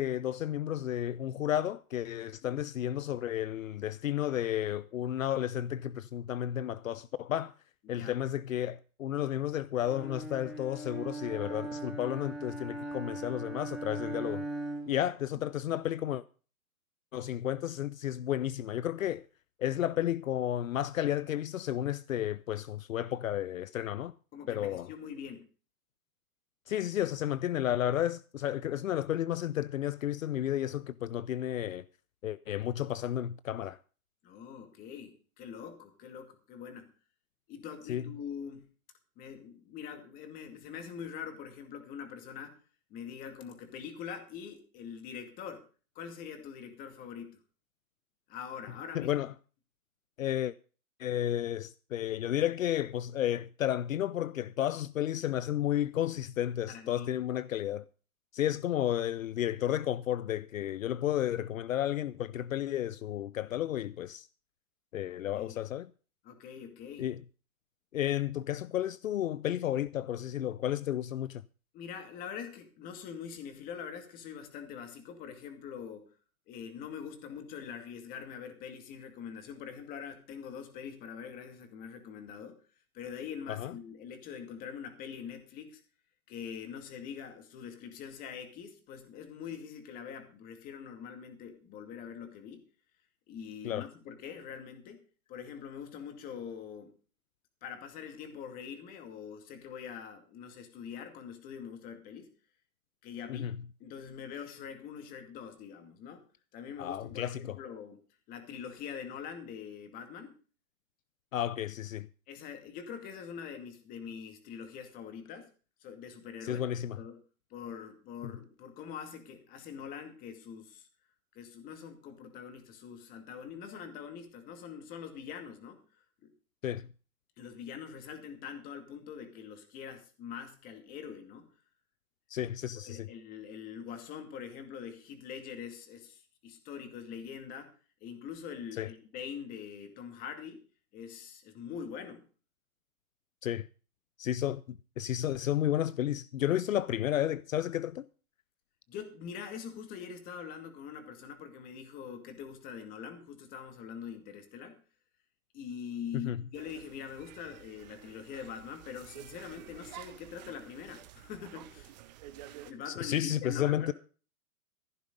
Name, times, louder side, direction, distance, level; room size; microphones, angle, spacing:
voice 1, 0.0-7.5 7.9-14.4 14.9-16.2 17.1-19.2 19.6-24.1 24.5-24.9 26.7-31.8 32.2-33.8 37.9-38.0 48.9-49.3 50.2-50.5 51.0-57.8 58.3-64.3 64.9-65.9 67.0-67.2 67.9-71.4 83.5-83.7 93.6-93.9 103.3-103.6 106.8-107.6 111.3-112.1 116.4-117.0 126.6-126.9 132.3-133.1 138.8-138.9 143.4-143.7 144.2-148.1 156.2-156.4 162.9-163.9, left 11 dB, 70° left, 0.7 m, -32 dB
voice 2, 7.8-8.2 12.8-13.5 24.3-25.5 34.2-36.8 37.5-38.7 39.2-42.6 42.9-45.6 46.0-47.4 48.3-49.1 56.7-57.1 65.3-65.6 66.2-67.1 71.7-76.1 76.5-82.6 82.9-85.8 86.3-92.6 93.3-95.0 95.3-96.9 97.6-102.3 103.0-103.5 103.8-106.3 106.5-108.0 108.3-110.3 112.3-115.5 115.8-116.6 117.0-117.2 117.5-120.9 121.3-126.3 127.4-131.5 132.7-137.7 138.0-140.6 140.9-142.2 148.9-154.8 155.5-161.9 162.6-163.9, left 7 dB, 20° left, 2.3 m, -44 dB
Bowed string instrument, 9.8-15.1, right 2 dB, ahead, 2.0 m, -39 dB
sound 1, 156.5-162.7, right 12 dB, 30° right, 1.1 m, -51 dB
15.5 x 9.8 x 5.3 m
hypercardioid pair, 160°, 42 cm